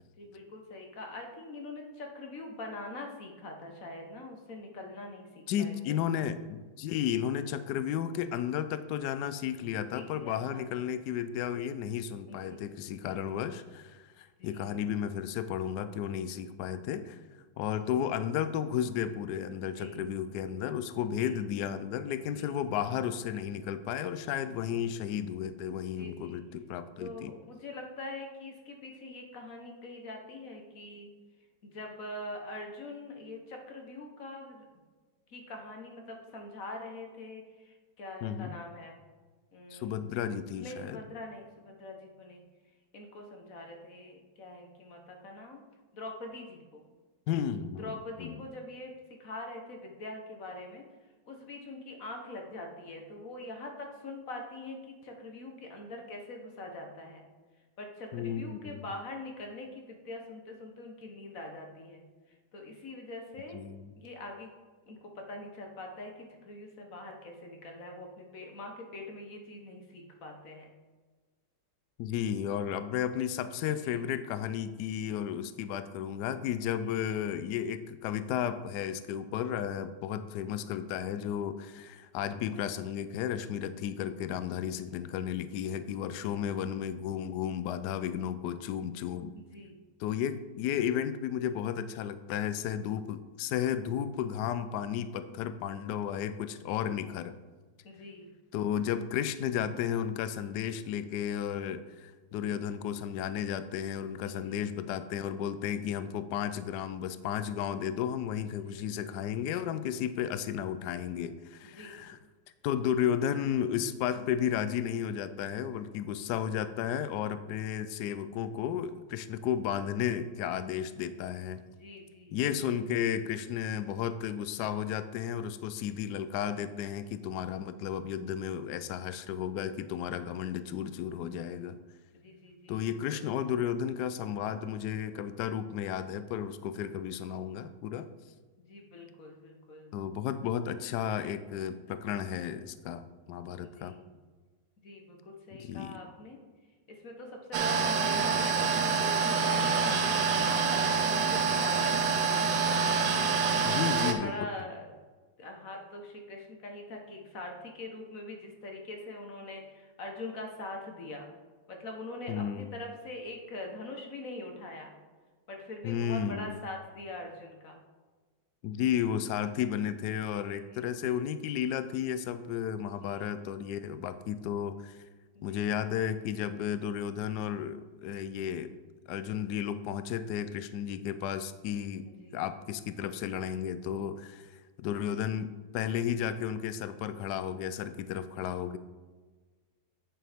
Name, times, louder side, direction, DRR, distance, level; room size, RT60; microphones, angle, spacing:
voice 1, 0.2-6.0 9.9-10.6 12.3-12.6 13.0-13.5 14.4-14.7 19.6-20.0 21.2-21.4 22.2-22.6 24.6-24.8 25.9-26.4 27.0-31.1 31.6-34.6 35.3-38.9 39.5-40.0 40.6-42.4 42.9-45.6 45.9-46.8 47.8-48.9 49.2-50.8 51.3-57.2 57.8-62.0 62.5-63.6 64.0-64.5 64.9-70.7 73.8-74.0 76.8-76.9 86.2-86.4 89.4-89.8 97.8-98.3 104.2-104.7 108.6-108.9 111.6-112.0 121.6-122.7 132.1-133.2 138.6-139.9 143.6-144.1 144.8-146.4 146.9-152.5 153.1-153.8 154.0-154.9 155.4-161.3 161.7-164.9 165.5-167.8 170.4-170.9 172.8-173.3 175.3-175.7 182.0-182.4, left 2 dB, 55° left, 2 dB, 1.4 m, -43 dB
voice 2, 5.5-17.2 17.6-27.4 38.2-38.5 39.7-41.0 47.3-48.4 58.1-58.9 63.5-63.9 72.0-89.3 90.0-97.3 98.5-112.2 112.6-121.6 122.3-131.8 132.7-138.1 139.9-144.0 145.6-146.0 153.6-154.3 162.3-162.7 165.8-166.6 168.6-175.0 175.4-178.7 179.1-182.1 182.3-188.8, left 9 dB, 75° left, 12 dB, 1.1 m, -33 dB
sound 1, 147.5-154.1, right 5 dB, 85° right, 1.5 m, -27 dB
9.2 x 6.8 x 3.5 m, 1.4 s
omnidirectional pair, 1.9 m